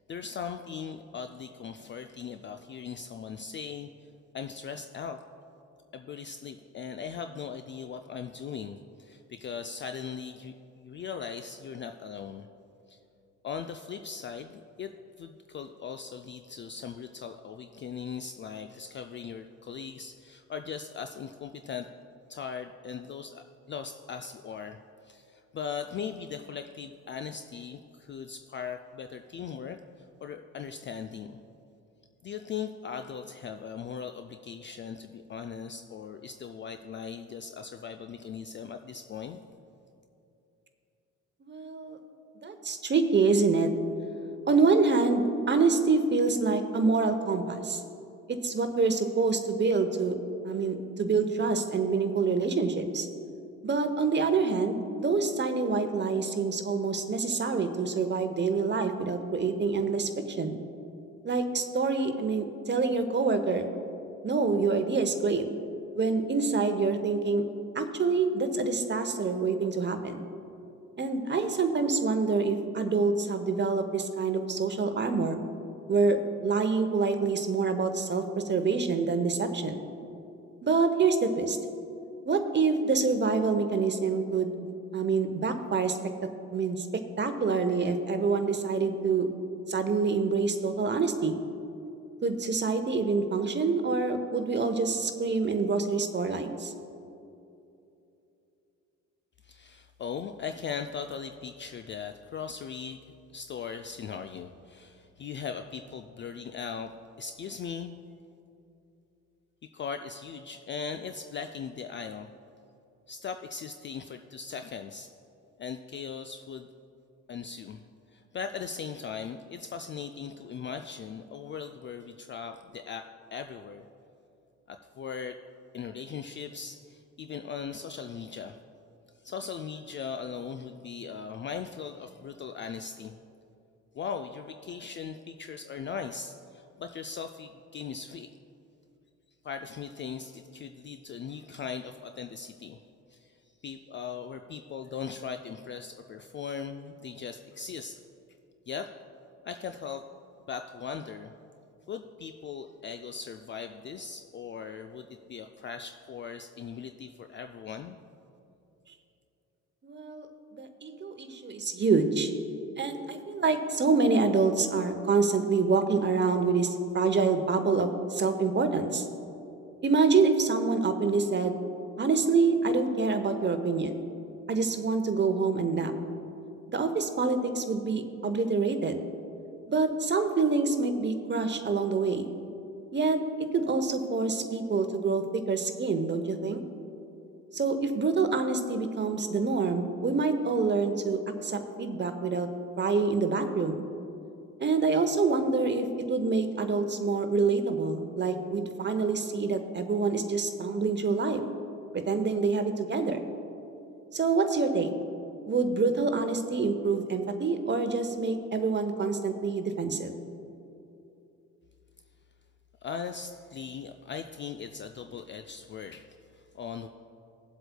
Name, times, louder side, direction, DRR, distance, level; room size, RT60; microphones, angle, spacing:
voice 1, 0.1-5.2 5.9-12.5 12.9-13.0 13.4-14.9 15.2-21.9 22.3-24.8 25.0-31.4 32.2-39.4 99.4-103.0 103.3-108.0 109.6-112.3 113.1-115.1 115.6-116.7 117.3-117.8 118.1-123.8 124.7-125.4 125.7-128.6 129.2-133.2 133.9-138.3 139.4-142.8 143.1-148.0 148.7-148.9 149.4-150.0 150.5-151.3 151.9-158.0 212.8-216.9, left 6 dB, 30° left, 7 dB, 0.4 m, -39 dB
voice 2, 41.4-42.0 42.4-43.7 44.5-47.8 48.3-50.2 50.4-53.1 53.6-60.6 61.2-63.7 64.2-65.4 65.9-67.5 67.7-70.2 71.0-75.4 75.9-79.8 80.6-81.6 82.2-86.0 86.5-89.3 89.7-91.4 92.2-96.7 159.8-160.3 160.6-162.3 162.8-169.1 169.8-171.6 172.0-174.0 174.5-175.9 176.7-179.0 179.7-182.3 182.9-183.2 183.5-186.6 187.5-192.5 192.8-193.9 194.6-201.4 201.9-203.2 204.1-204.9 205.5-210.1, right 4 dB, 25° right, 8 dB, 0.9 m, -26 dB
20.5 x 7.7 x 2.3 m, 2.8 s
figure-of-eight pair, 45°, 40 cm